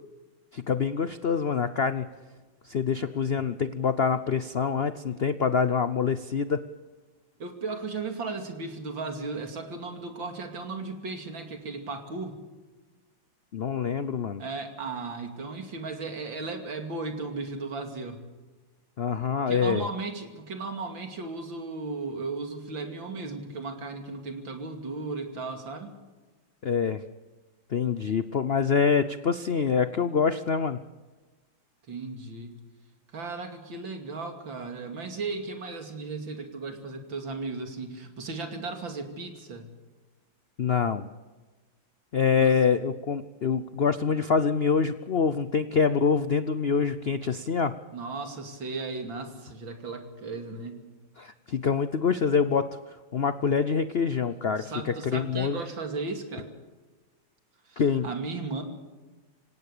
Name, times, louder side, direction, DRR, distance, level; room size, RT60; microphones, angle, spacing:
voice 1, 0.5-2.1 2.7-6.6 13.5-14.4 19.0-19.9 26.6-27.0 27.7-30.8 40.6-41.1 42.1-47.7 51.2-52.7 53.1-55.6 57.8-58.1, left 6 dB, 65° left, 12 dB, 0.6 m, -25 dB
voice 2, 7.4-12.4 14.4-18.2 19.5-26.0 31.9-32.5 33.1-39.7 42.4-42.6 47.9-50.8 54.6-56.5 57.7-58.6, right 3 dB, 80° right, 5 dB, 3.3 m, -36 dB
26.5 x 17.0 x 6.8 m, 1.3 s
omnidirectional pair, 2.1 m